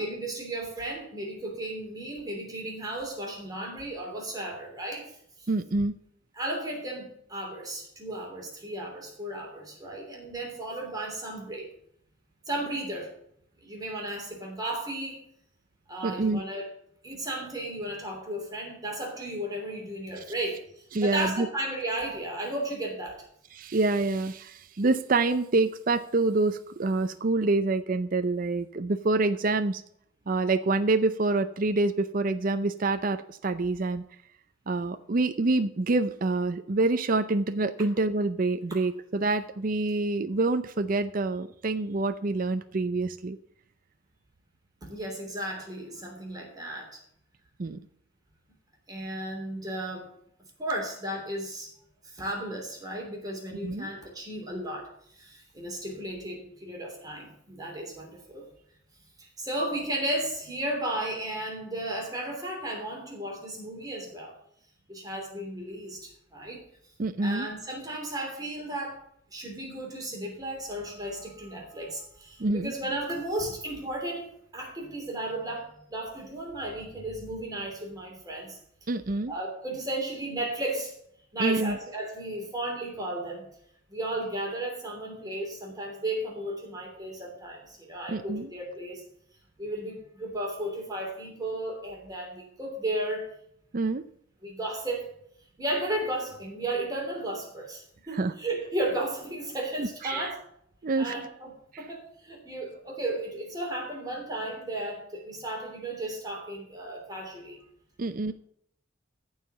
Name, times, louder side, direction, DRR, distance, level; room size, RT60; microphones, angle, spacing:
voice 1, 0.0-5.1 5.4-5.5 6.4-11.7 12.5-13.1 13.6-15.2 15.9-16.7 17.0-23.2 44.8-47.0 48.9-50.1 50.6-51.7 52.0-58.4 59.2-64.3 64.9-66.6 67.2-69.0 69.3-78.9 79.3-80.9 81.3-83.5 83.9-89.0 89.6-93.3 94.4-95.1 95.6-100.4 100.9-101.5 101.8-107.6, right 1 dB, 20° right, -1 dB, 3.1 m, -34 dB
voice 2, 5.5-5.9 16.0-16.4 20.9-21.5 23.5-29.8 30.3-34.0 34.7-43.4 47.6-47.8 53.6-53.9 67.0-67.5 72.4-72.7 78.9-79.3 81.4-81.8 88.1-88.5 93.7-94.0 98.1-98.3 99.8-100.3 100.8-101.1 108.0-108.3, right 3 dB, 45° right, 10 dB, 0.5 m, -26 dB
14.5 x 4.8 x 6.8 m, 0.70 s
head